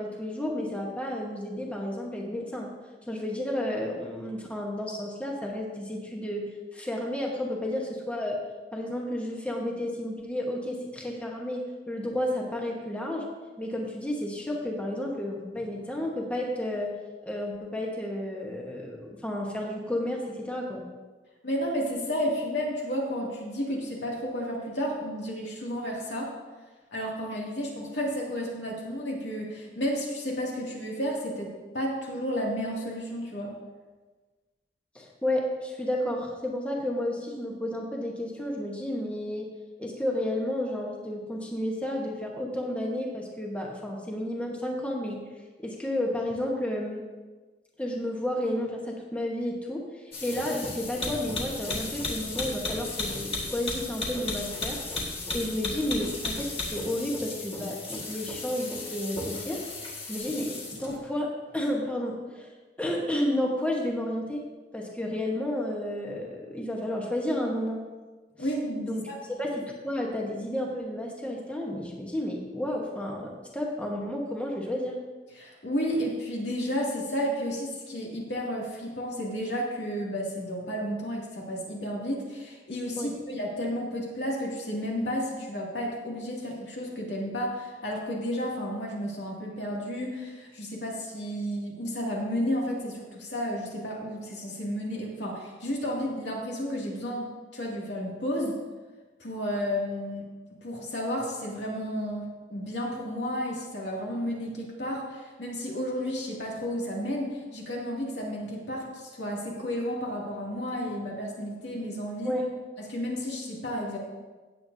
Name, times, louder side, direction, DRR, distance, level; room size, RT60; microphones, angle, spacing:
voice 1, 0.0-2.7 3.1-8.4 8.7-13.3 13.6-16.9 17.2-20.8 34.9-39.5 39.8-45.2 45.6-47.0 47.8-54.9 55.3-59.6 60.1-62.5 62.8-64.4 64.7-67.8 68.8-69.0 69.3-75.0 83.0-83.1 112.2-112.5, left 1 dB, 5° left, -1 dB, 1.1 m, -31 dB
voice 2, 21.4-26.3 26.9-33.5 68.4-69.2 75.4-98.6 99.2-100.2 100.6-112.4 112.8-114.0, equal, 75° left, -2 dB, 2.4 m, -32 dB
sound 1, 50.1-61.0, left 2 dB, 35° left, 1.8 m, -35 dB
16.5 x 7.8 x 2.7 m, 1.3 s
head